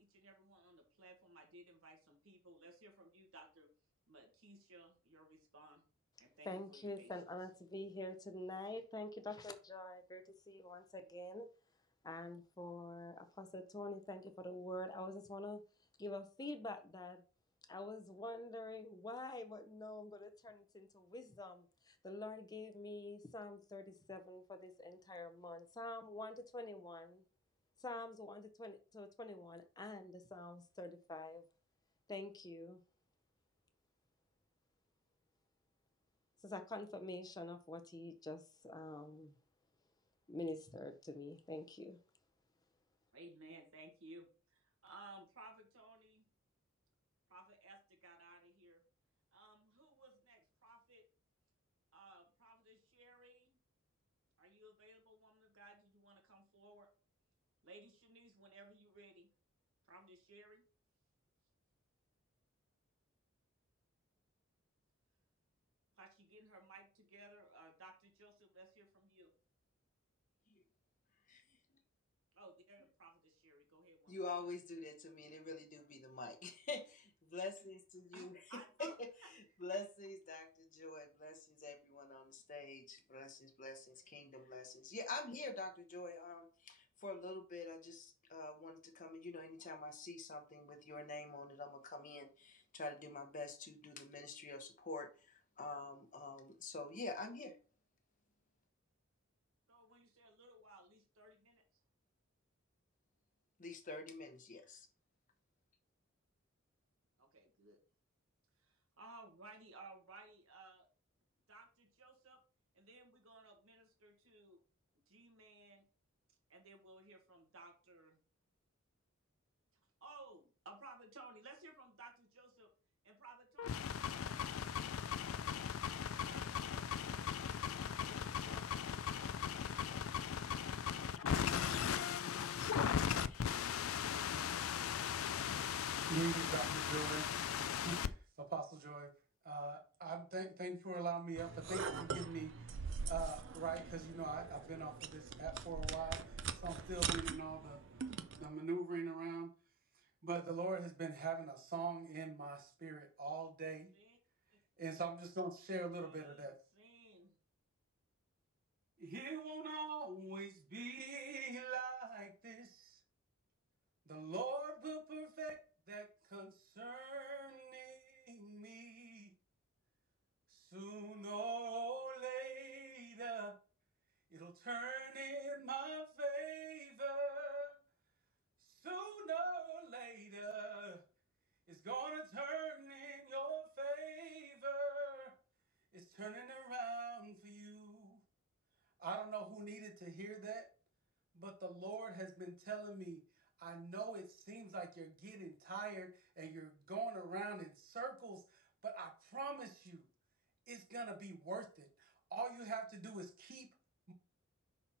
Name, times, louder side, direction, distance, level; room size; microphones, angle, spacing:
voice 1, 0.0-3.7 4.1-5.8 6.2-7.1 43.1-46.3 47.3-48.8 49.3-51.0 51.9-53.6 54.4-56.9 57.6-59.3 59.9-60.6 66.0-69.3 72.3-74.5 78.1-79.0 79.2-79.3 99.7-101.6 107.2-107.8 108.6-110.9 111.5-112.4 112.7-114.6 115.1-115.8 116.5-118.2 120.0-122.7 123.0-124.4 125.9-128.6 129.2-130.0 131.1-132.5 153.9-154.2 154.5-154.6 156.0-157.4, right 2 dB, 80° right, 1.6 m, -59 dB
voice 2, 6.5-11.5 12.0-15.6 16.0-17.2 17.7-27.2 27.8-31.4 32.1-32.8 36.4-39.4 40.3-42.0, left 2 dB, 20° left, 0.6 m, -47 dB
voice 3, 74.1-79.1 79.6-97.6 103.6-104.9, left 3 dB, 40° left, 1.0 m, -47 dB
sound 1, 123.6-138.1, left 8 dB, 85° left, 0.4 m, -38 dB
voice 4, 136.1-137.3 137.6-139.1 139.4-142.5 143.1-146.2 146.5-147.8 148.4-149.5 150.2-153.9 154.8-156.5 159.0-163.0 164.1-165.6 165.9-169.3 170.5-173.6 174.3-177.8 178.8-181.0 181.7-185.3 185.9-188.2 189.0-190.7 191.3-193.2 193.6-200.1 200.7-203.7 204.1-204.2, right 3 dB, 45° right, 0.9 m, -44 dB
sound 2, 141.4-148.5, right 5 dB, 60° right, 0.5 m, -43 dB
5.8 x 4.1 x 4.1 m
head